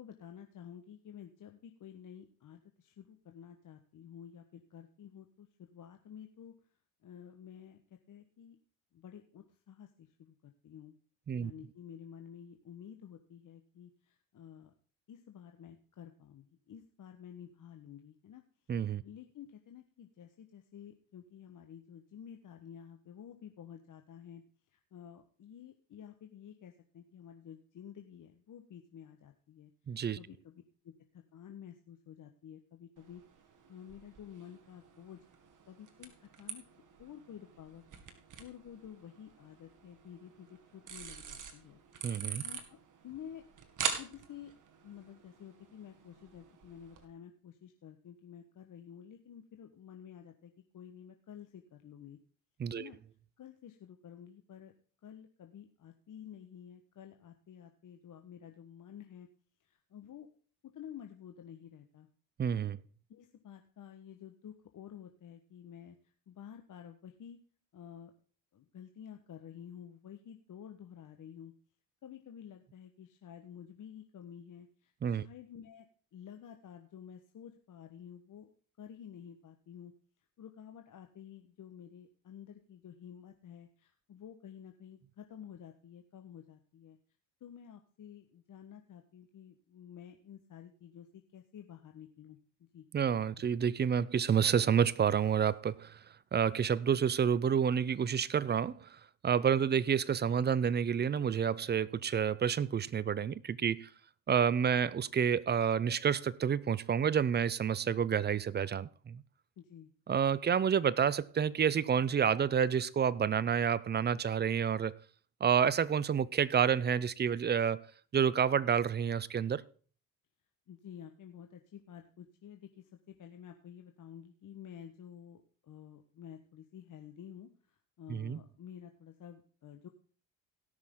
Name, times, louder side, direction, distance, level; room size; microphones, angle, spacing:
voice 1, 0.0-6.5 7.0-8.6 8.9-10.9 11.3-14.7 15.1-18.4 19.0-24.4 24.7-33.2 33.7-35.3 35.7-36.6 37.0-37.8 38.4-41.8 42.2-42.8 43.0-43.4 44.0-44.5 44.8-52.2 52.7-53.0 53.4-54.7 55.0-59.3 59.6-60.3 60.6-62.1 63.1-67.4 67.7-68.1 68.5-71.5 72.0-75.9 76.1-78.5 78.8-79.9 80.4-87.0 87.4-92.8 109.6-109.9 120.7-129.9, left 9 dB, 40° left, 1.3 m, -51 dB
voice 2, 18.7-19.0 29.9-30.2 42.0-42.4 52.6-52.9 62.4-62.8 75.0-75.3 92.9-96.0 96.3-103.9 104.3-109.2 110.1-115.0 115.4-117.9 118.1-119.6 128.1-128.4, right 7 dB, 25° right, 0.5 m, -29 dB
sound 1, 33.0-47.1, right 6 dB, 40° right, 2.0 m, -45 dB
17.5 x 6.3 x 3.7 m
supercardioid pair, 80°, 46 cm